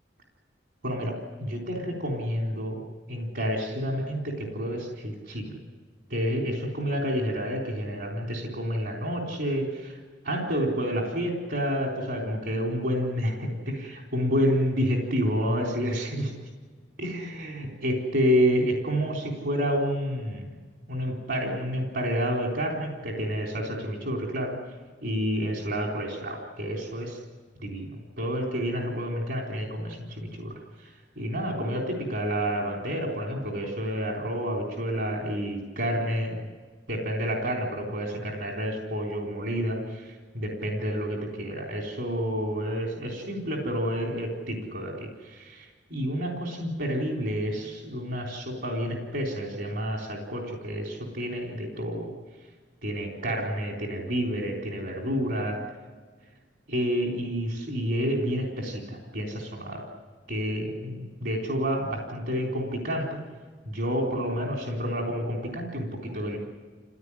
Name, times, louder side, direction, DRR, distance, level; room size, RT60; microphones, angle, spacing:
voice 1, 0.8-2.8 3.1-5.6 6.1-10.0 10.2-16.3 17.0-20.4 20.9-24.5 25.0-27.2 27.6-36.4 36.9-52.1 52.8-55.6 56.7-59.8 60.3-63.2 63.7-66.4, equal, 60° right, -1 dB, 3.9 m, -29 dB
29.5 x 16.5 x 10.0 m, 1.5 s
head